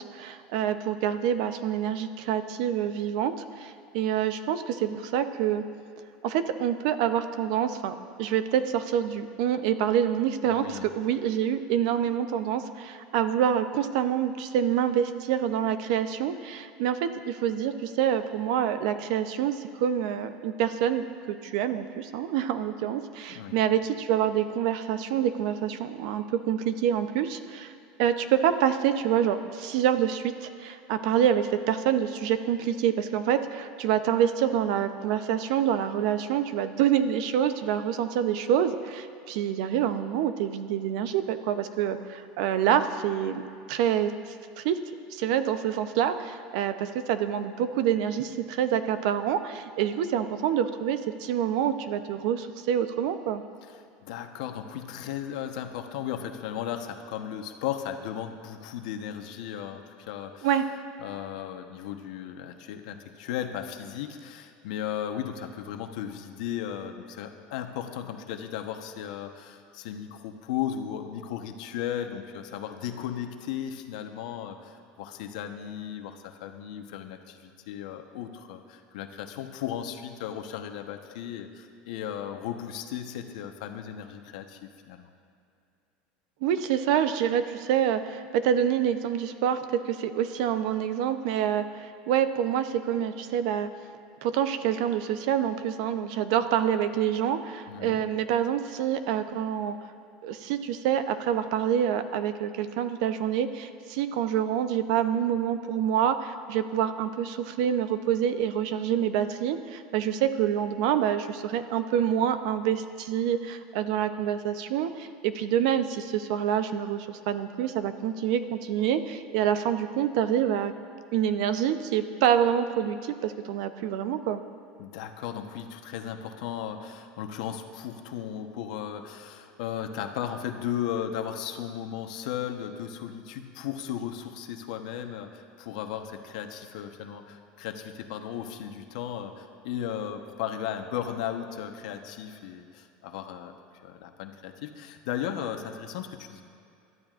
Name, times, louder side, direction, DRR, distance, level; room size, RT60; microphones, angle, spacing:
voice 1, 0.0-5.6 6.2-27.7 28.0-44.1 44.6-44.8 45.1-53.4 60.4-60.6 86.4-93.7 94.2-99.8 100.2-120.7 121.1-124.4, right 9 dB, 65° right, 10 dB, 0.7 m, -27 dB
voice 2, 10.4-10.9 23.3-23.6 53.7-60.5 61.0-85.1 97.7-98.0 124.8-143.5 143.8-146.4, left 10 dB, 80° left, 5 dB, 1.0 m, -36 dB
23.0 x 12.5 x 2.5 m, 2.5 s
cardioid pair, 175°, 4 cm